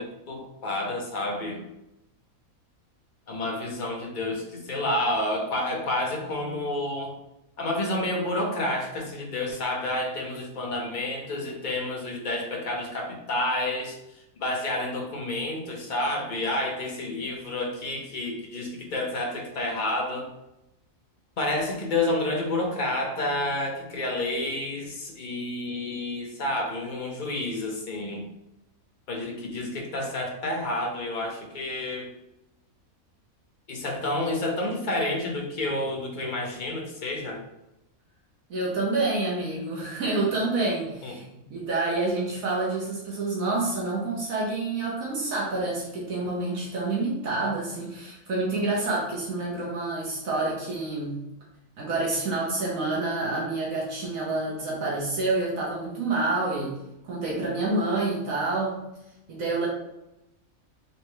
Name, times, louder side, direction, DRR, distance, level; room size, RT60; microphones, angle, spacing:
voice 1, 0.0-1.6 3.3-7.1 7.6-14.0 14.4-20.3 21.4-28.3 29.1-32.1 33.7-37.4 41.0-41.1, left 1 dB, 40° left, 0 dB, 0.8 m, -29 dB
voice 2, 38.5-51.2 51.8-56.8 57.0-58.8 59.3-59.7, right 2 dB, 70° right, -4 dB, 1.4 m, -28 dB
4.0 x 3.3 x 3.1 m, 0.89 s
omnidirectional pair, 1.5 m